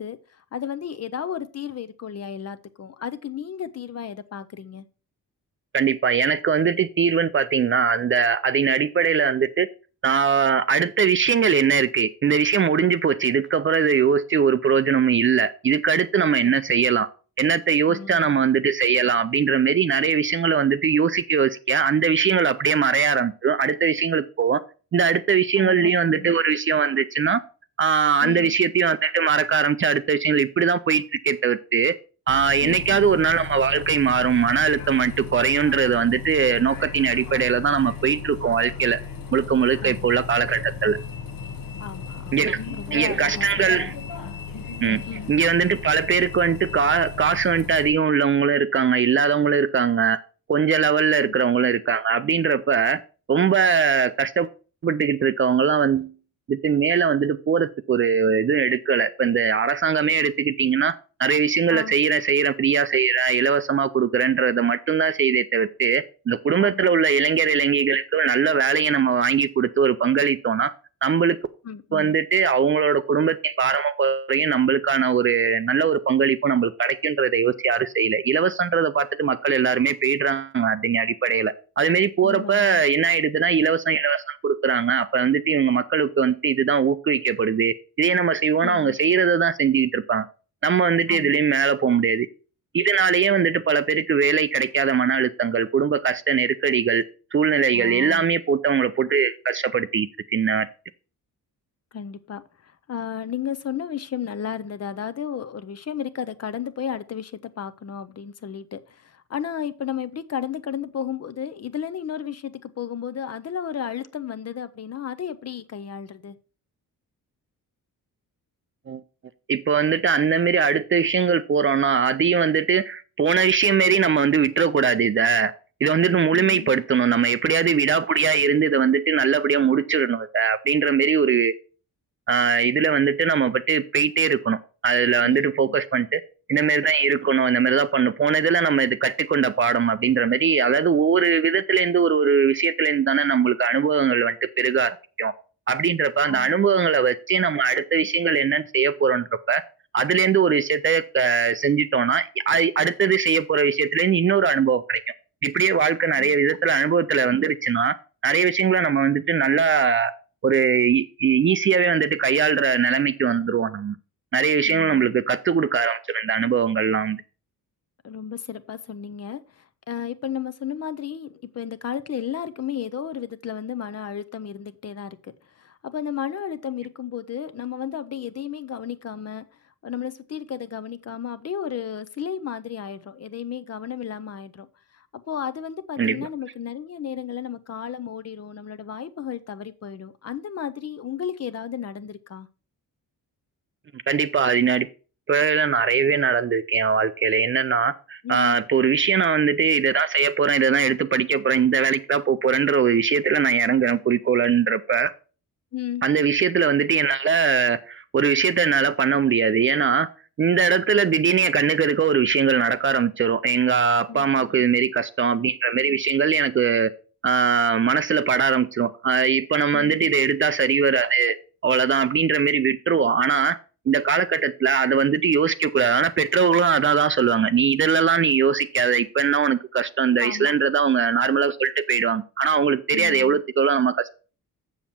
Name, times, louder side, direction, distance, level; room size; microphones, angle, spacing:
voice 1, 0.0-4.9 16.4-16.5 17.9-18.4 25.6-26.3 28.2-28.5 32.6-33.1 39.8-40.1 41.8-43.9 45.1-45.3 51.3-51.4 61.7-61.9 66.6-66.9 71.6-72.2 82.2-82.8 88.6-89.0 91.1-91.4 97.7-98.2 101.9-116.4 126.3-126.7 135.2-135.8 146.3-146.8 156.2-156.3 164.6-165.2 168.0-179.4 179.8-184.7 184.9-192.5 198.2-198.6 205.7-206.0 214.1-214.7 219.7-220.1 230.2-230.5 232.9-233.4, left 9 dB, 45° left, 0.6 m, -33 dB
voice 2, 5.7-9.7 10.0-17.1 17.4-24.6 24.9-27.4 27.8-32.0 32.3-39.0 39.3-41.0 42.3-42.6 42.9-43.9 44.8-45.0 45.3-50.2 50.5-53.0 53.3-54.5 54.8-56.1 56.5-60.9 61.2-70.7 71.0-71.4 71.9-90.3 90.6-92.3 92.7-97.0 97.3-100.7 118.9-119.0 119.5-125.5 125.8-131.5 132.3-136.2 136.5-145.3 145.7-149.6 149.9-155.0 155.4-158.0 158.2-160.1 160.4-164.0 164.3-167.2 186.0-186.2 194.1-194.9 195.3-205.1 206.0-210.1 210.4-216.9 217.2-221.4 221.6-223.6 223.9-234.1, right 6 dB, 35° right, 0.4 m, -20 dB
Bus, 32.3-47.9, left 6 dB, 70° left, 1.1 m, -36 dB
7.2 x 7.1 x 4.3 m
wide cardioid pair, 140°, 36 cm